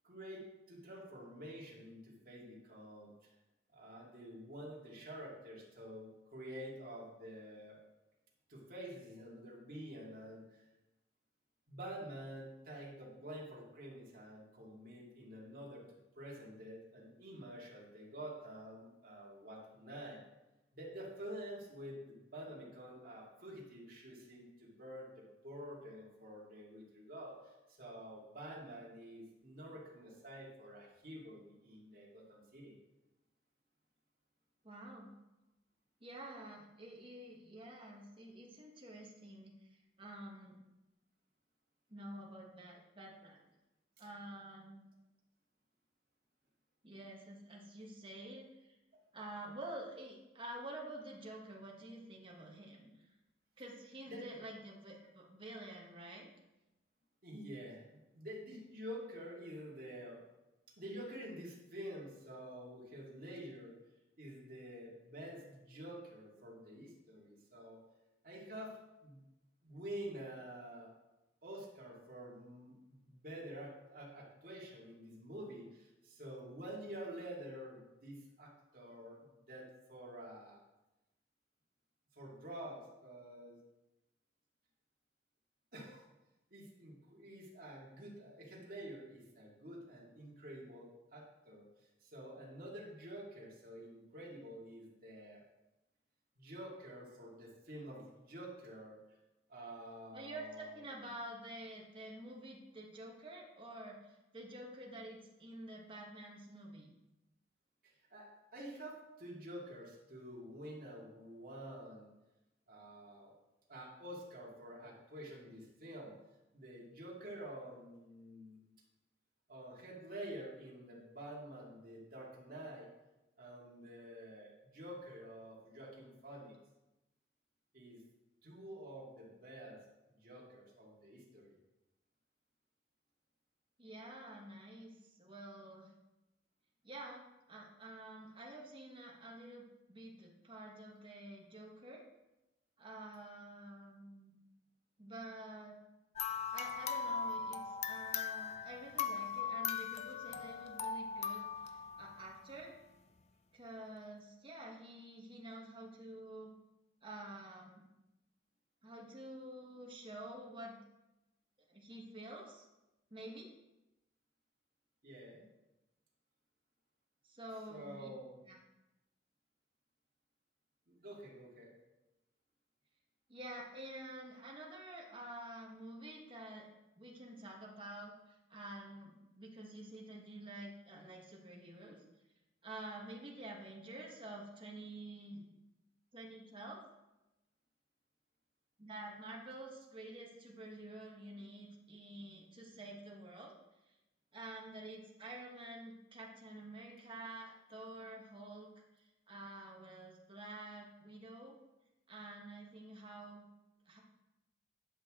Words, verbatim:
great to transformation into faith becomes uh, the one of the characters to create of the two faces in another being, and Batman take the blame for crimes and commit in another to present it an image of the Gotham uh, what night. The, the films with Batman become a fugitive choosing to burn the burden for the greater God. So Batman is not recognized for a hero in the Gotham City. Wow. Yeah, it, it, yes, it, it's interesting. Um, know about that Batman. Um, yes, as, as you say. Uh, well, eh, uh, what about the Joker? What do you think about him? Cause he's the The, like the vi- villain, right? yeah, the, the Joker is the the Joker in this film. So Heath Ledger is the best Joker for the history. So I have win a Oscar for m- better act- a- actuation in this movie. So one year later, this actor dead for uh, for drugs. Uh, is inc- is a good Heath Ledger is a good and incredible actor. So another Joker, so incredible is the Joker for the film of Joker. Oh, you're talking Uh, about the the movie The Joker or the Joker that it's in the Batman's movie? I I have two Jokers to win a one uh, a Oscar for actuation in this film. The Joker on on Heath Ledger in the Batman The Dark Knight, and the Joker of Joaquin Phoenix is two of the best Jokers of the history. Yeah, nice. Well, yeah. Uh, um, I have seen a, a little bit part of the Joker. Um, but I I don't know. It's uh I really like it, and the people say that it was really good uh, actor. Cause yeah, he he knows how to um how to show what he feels, maybe. Yeah. So yeah, So go ahead, go ahead. yeah. And another uh movie that we can talk about, um, because you say that you like uh, like superheroes, uh, maybe the Avengers of twenty twenty twelve. That Marvel's greatest superhero unit i- to save the world. Um, that it's Iron Man, Captain America, Thor, Hulk, uh, what else? Black Widow, and I think how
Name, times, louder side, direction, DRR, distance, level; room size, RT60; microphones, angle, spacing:
voice 1, 0.0-0.4 0.7-3.3 3.7-7.8 8.5-10.6 11.7-15.9 16.2-20.2 20.7-32.7 44.0-44.1 54.1-54.2 57.2-60.2 60.8-63.7 64.2-67.8 68.2-69.2 69.6-70.9 71.4-80.6 82.1-83.6 85.7-86.1 86.5-91.6 92.0-95.4 96.4-99.0 99.5-100.9 107.8-112.1 112.7-113.3 113.7-116.1 116.5-118.6 119.5-122.9 123.4-126.5 127.7-128.0 128.4-129.8 130.1-131.5 165.0-165.4 167.7-168.4 170.9-171.7, equal, 55° right, -4 dB, 2.4 m, -49 dB
voice 2, 34.6-35.1 36.0-40.6 41.9-43.5 44.0-44.8 46.8-48.8 49.1-53.1 53.6-56.3 100.1-106.9 133.8-135.9 136.8-142.0 142.8-144.4 145.0-145.8 146.5-152.7 153.5-156.5 157.0-157.8 158.8-160.8 161.7-162.7 163.1-163.5 167.2-168.1 168.5-168.6 173.3-176.7 177.0-182.0 182.6-185.5 186.1-186.8 188.8-193.5 193.9-194.0 194.3-198.8 199.3-201.6 202.1-203.4 203.9-204.0, right 1 dB, 30° right, -1 dB, 1.4 m, -49 dB
sound 1, 146.2-152.6, left 6 dB, 40° left, 0.5 m, -39 dB
11.0 x 6.5 x 3.7 m, 0.97 s
head